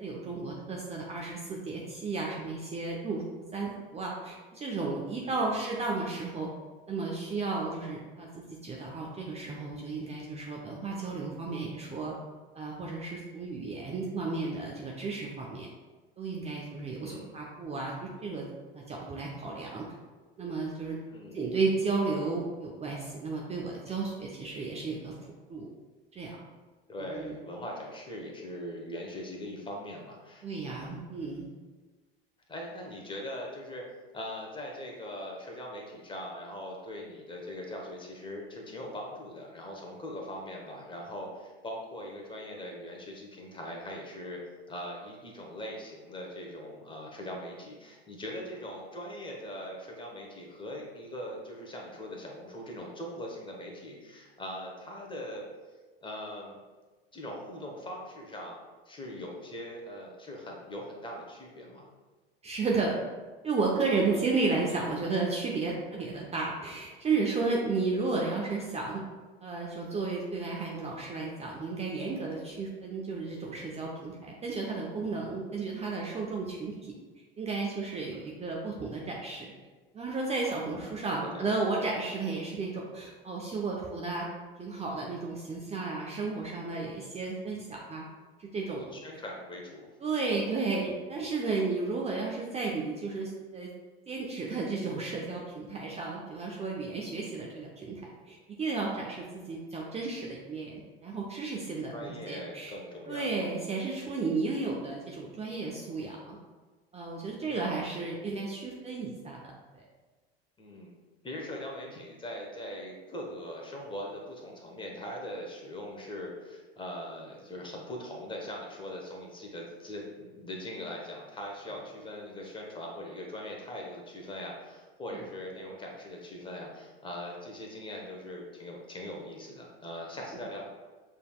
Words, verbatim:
有中国特色的二十四节气呀，什么一些入暑三伏啊，这种一到适当的时候，那么需要就是让自己觉得，啊，这个时候就应该就是说文化交流方面也说，呃，或者是从语言方面的这个知识方面，都应该就是有所发布啊，从这个，呃，角度来考量。那么就是不仅对交流有关系，那么对我的教学其实也是一个辅助，这样。对，嗯。文化展示也是语言学习的一方面嘛。对呀，嗯。诶，那你觉得就是，呃，在这个社交媒体上，然后对你的这个教学其实是挺有帮助的，然后从各个方面吧，然后包括一个专业的语言学习平台，它也是，呃，一一种类型的这种，呃，社交媒体。你觉得这种专业的社交媒体和一个就是像你说的小红书这种综合性的媒体，呃，它的，呃，这种互动方式上是有些呃，是很有很大的区别吗？是的，就我个人的经历来讲，我觉得区别特别地大。甚至说你如果要是想，呃，说作为对外汉语老师来讲，你应该严格地区分就是这种社交平台，根据它的功能，根据它的受众群体，应该就是有一个不同的展示。比方说在小红书上，可能我展示的也是那种，哦，修过图的，挺好的那种形象呀，生活上的有一些分享啊，是这种。以宣传为主。对对，但是呢，你如果要是在你就是，呃，兼职的这种社交平台上，比方说语言学习的这个平台，一定要展示自己比较真实的一面，然后知识性的专东西业更重要。对，显示出你应有的这种专业素养。呃，我觉得这个还是应该区分一下的，对。嗯，其实社交媒体在在各个生活的不同层面，它的使用是，呃，就是很不同的。像你说的从你自己的自你的经历来讲，它需要区分一个宣传或者一个专业态度的区分呀，或者嗯。是内容展示的区分呀，呃，这些经验都是挺有挺有意思的，呃，下次再聊。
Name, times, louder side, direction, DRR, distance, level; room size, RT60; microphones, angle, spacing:
voice 1, 0.0-3.2 3.5-6.5 6.9-12.1 12.5-15.7 16.2-17.9 18.2-18.5 18.7-19.8 20.4-21.0 21.3-25.1 25.5-25.7 26.1-26.4 27.0-27.3 30.4-31.5 62.4-62.9 63.4-69.0 69.4-76.7 77.4-79.5 79.9-84.3 84.6-88.0 88.4-88.9 90.0-93.7 94.1-98.0 98.3-102.7 103.1-106.4 106.9-109.8 125.1-125.2, right 3 dB, 20° right, -2 dB, 0.6 m, -33 dB
voice 2, 5.2-5.6 17.0-17.3 21.1-21.5 26.9-30.4 32.5-33.8 34.1-44.4 44.7-55.4 56.0-56.6 57.1-61.8 64.0-64.2 80.8-81.5 88.9-89.9 101.9-103.3 107.4-107.8 110.6-110.9 111.2-130.6, left 1 dB, 15° left, 0 dB, 1.0 m, -41 dB
5.6 x 3.4 x 2.3 m, 1.3 s
hypercardioid pair, 90°, 31 cm